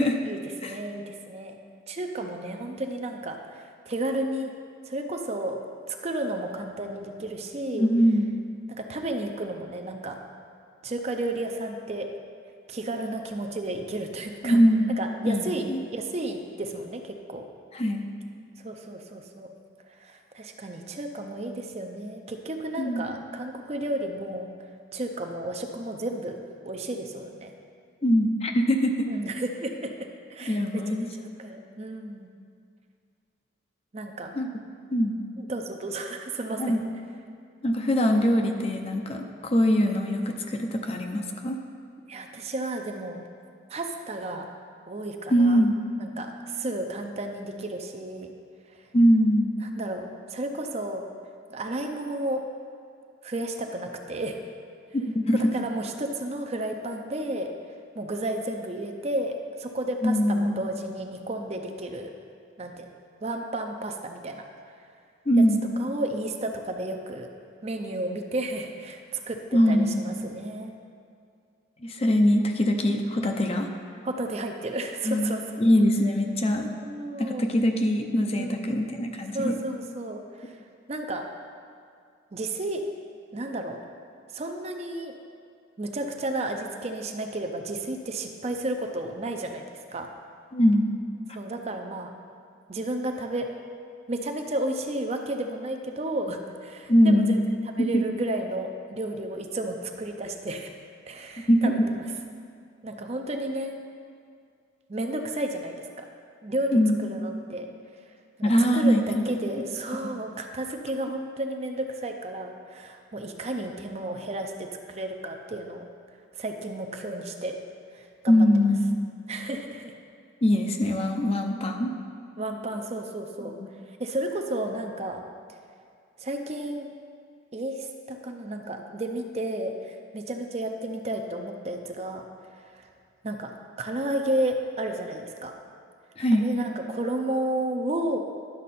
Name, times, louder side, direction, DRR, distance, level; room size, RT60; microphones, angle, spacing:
voice 1, 0.3-1.6 1.9-4.5 4.9-5.6 5.9-7.9 8.7-10.2 10.8-12.1 12.7-14.6 15.0-17.4 18.6-19.5 20.0-24.5 24.9-26.4 26.6-27.5 29.1-32.3 33.9-34.4 35.4-36.7 39.2-39.4 42.1-43.2 43.7-44.5 44.9-45.6 46.0-48.3 49.7-51.0 51.5-52.4 53.2-54.4 55.3-57.5 58.0-62.1 62.6-62.9 63.2-64.4 65.8-67.3 67.6-70.7 74.0-75.6 76.8-77.5 78.4-78.6 79.3-80.5 80.9-81.2 82.3-82.8 83.3-83.8 84.3-85.1 85.8-90.1 91.3-92.1 92.7-93.5 94.1-97.4 97.8-100.7 101.1-101.8 102.8-103.7 104.9-106.1 106.4-106.7 107.0-107.7 108.4-115.9 116.4-117.6 117.9-118.5 119.3-119.9 121.5-121.8 122.4-123.6 124.0-125.2 126.2-126.9 127.5-132.2 132.7-132.8 133.2-133.5 133.8-135.5 136.3-138.2, right 1 dB, 35° right, 4 dB, 0.5 m, -32 dB
voice 2, 7.7-8.3 14.4-14.9 15.3-15.8 17.7-18.1 22.8-23.1 28.0-29.1 30.5-31.1 34.3-34.5 34.9-35.2 36.6-36.8 37.6-41.6 45.3-45.8 48.9-49.5 55.1-55.5 60.0-60.6 65.3-65.6 69.5-70.1 71.8-73.7 75.0-76.7 77.2-79.6 90.5-90.9 96.9-97.4 97.8-98.0 101.5-101.9 106.7-107.0 108.4-109.5 118.3-118.8 120.4-121.9 123.5-123.7 136.2-136.5, equal, 35° left, 4 dB, 0.6 m, -22 dB
11.0 x 6.4 x 4.2 m, 2.2 s
head